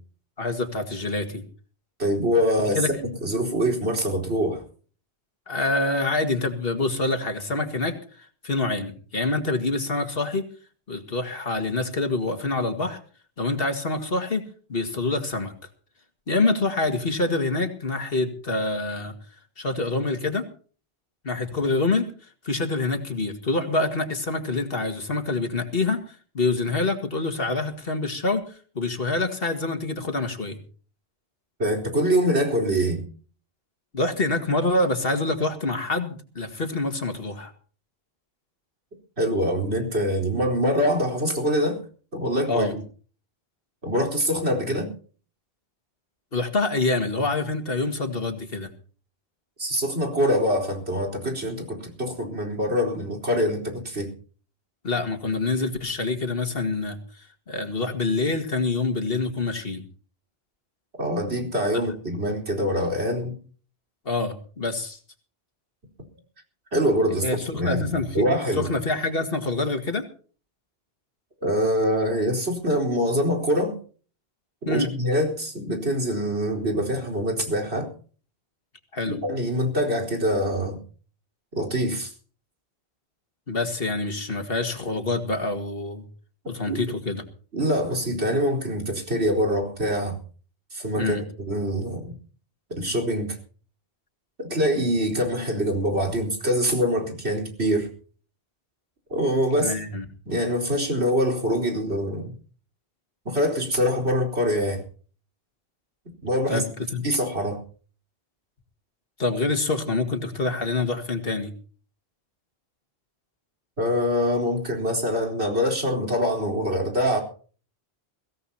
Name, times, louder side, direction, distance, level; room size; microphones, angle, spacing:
voice 1, 0.4-1.4 2.8-2.9 5.5-10.4 10.9-13.0 13.4-14.4 14.7-15.5 16.3-19.1 19.6-20.4 21.2-22.1 22.4-28.4 28.7-30.6 33.9-37.5 42.5-42.7 46.3-48.7 54.8-57.0 57.5-59.8 64.1-65.0 67.2-68.3 68.6-70.1 74.7-74.9 78.9-79.2 83.5-86.1 86.5-87.2 91.0-91.2 99.6-100.0 106.5-107.0 109.2-111.5, left 3 dB, 65° left, 2.4 m, -26 dB
voice 2, 2.0-4.6 31.6-33.0 39.2-41.8 42.1-42.8 43.8-44.9 49.6-54.1 61.0-63.4 66.7-67.2 67.5-68.7 71.4-73.8 74.7-77.9 79.0-80.8 81.5-82.1 86.7-86.8 87.5-90.2 90.7-92.1 92.7-93.4 94.4-97.9 99.1-99.7 100.3-102.3 103.2-104.8 106.2-106.6 107.0-107.6 113.8-117.2, equal, 90° right, 4.6 m, -24 dB
23.0 x 16.5 x 2.9 m
omnidirectional pair, 1.1 m